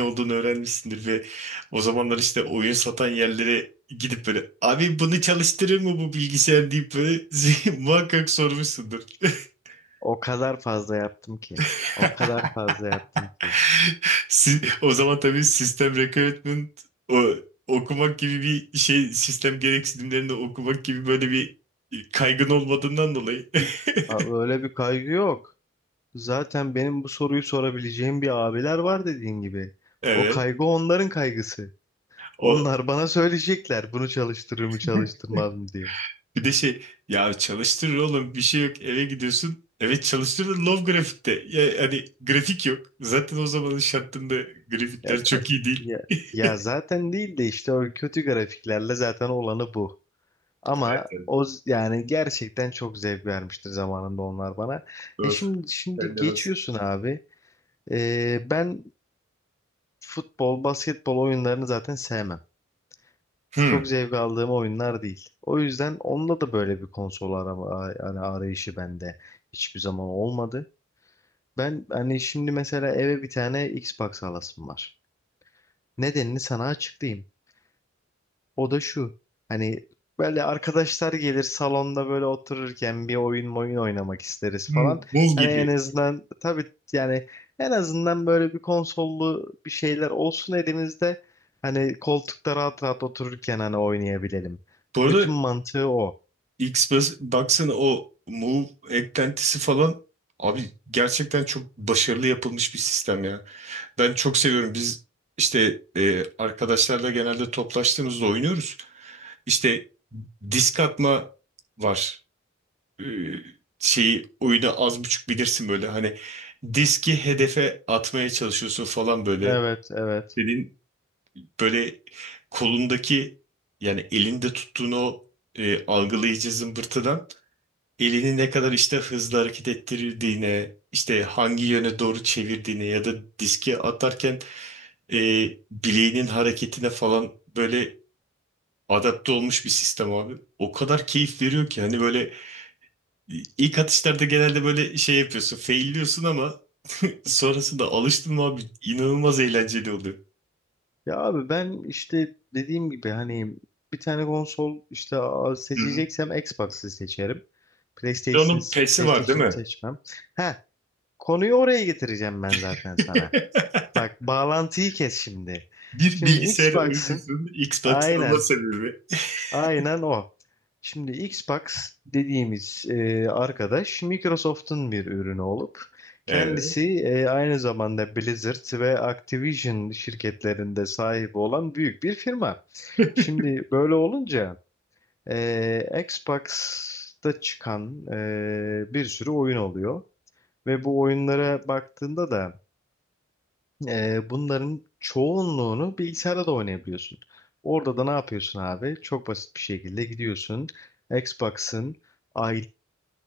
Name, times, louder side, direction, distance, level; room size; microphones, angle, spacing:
voice 1, 0.0-3.6 3.9-9.8 11.6-12.5 13.4-16.7 17.1-17.4 17.7-21.5 21.9-24.1 30.0-30.4 32.2-32.6 34.8-35.4 35.8-39.5 39.8-45.8 46.1-46.3 50.9-51.2 55.2-55.3 56.0-56.5 63.5-63.8 84.7-85.7 94.9-95.3 96.6-98.0 98.3-99.9 100.4-105.0 105.4-109.8 110.1-111.2 111.8-112.2 113.0-113.5 113.8-119.6 120.4-120.7 121.4-123.3 123.8-125.1 125.5-127.2 128.0-130.7 130.9-137.3 137.5-137.9 138.9-142.7 143.3-146.5 146.8-150.1 155.8-156.0 158.3-159.5 162.5-162.8 163.1-163.9 165.9-169.6 176.3-176.7 183.0-183.2, right 3 dB, 35° right, 1.3 m, -23 dB
voice 2, 10.0-11.6 12.0-13.5 24.1-25.4 26.1-29.7 30.2-31.7 32.1-35.9 45.0-45.4 45.8-46.0 46.3-49.9 50.6-57.2 57.9-58.8 60.0-62.4 63.7-70.6 71.6-74.9 76.0-77.2 78.6-79.1 79.5-79.8 80.2-91.2 91.6-94.6 95.1-96.1 119.4-120.2 151.1-153.6 154.0-157.4 158.0-160.6 161.2-163.3 164.0-167.2 167.8-168.4 169.5-170.2 170.8-184.6 185.3-190.0 190.7-192.5 193.8-202.0 202.3-202.7, left 2 dB, 15° left, 0.3 m, -26 dB
10.5 x 6.6 x 2.6 m
head